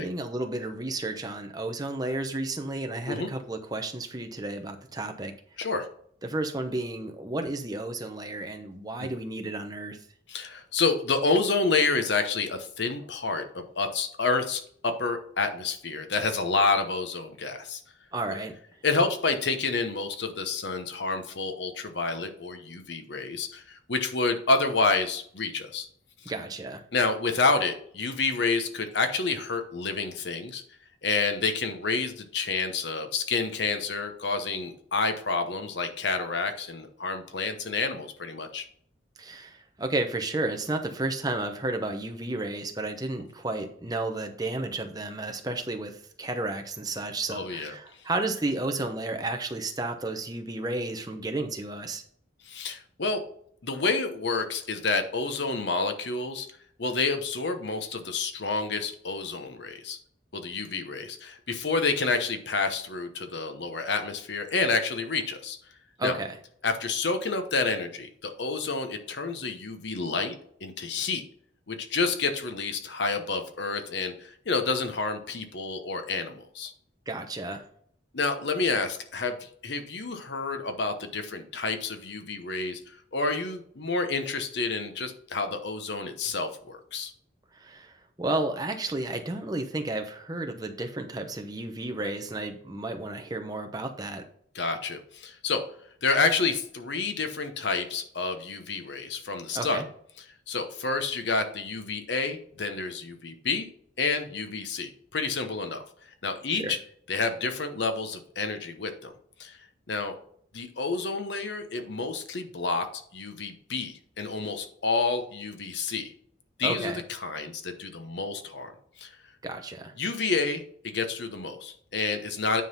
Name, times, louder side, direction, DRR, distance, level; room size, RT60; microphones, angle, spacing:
voice 1, 0.0-5.3 6.2-10.0 18.1-18.5 26.2-26.8 39.2-52.0 66.0-66.4 77.1-77.6 87.5-94.2 99.5-99.8 106.5-106.8 116.6-117.0 119.4-119.9, right 2 dB, 20° right, 5 dB, 0.9 m, -32 dB
voice 2, 10.3-17.8 18.8-25.9 26.9-30.6 31.0-38.6 47.3-47.7 52.4-53.2 53.6-56.5 56.8-60.0 60.3-65.6 66.0-66.2 66.6-70.3 70.6-71.2 71.7-76.7 78.1-87.1 94.5-95.6 96.0-99.8 100.5-103.7 104.0-105.8 106.2-106.8 107.1-109.1 109.4-109.6 109.9-110.2 110.5-112.9 113.1-116.1 116.6-118.7 119.0-119.1 120.0-122.6, left 4 dB, 65° left, 7 dB, 1.0 m, -29 dB
9.5 x 3.9 x 5.4 m, 0.62 s
head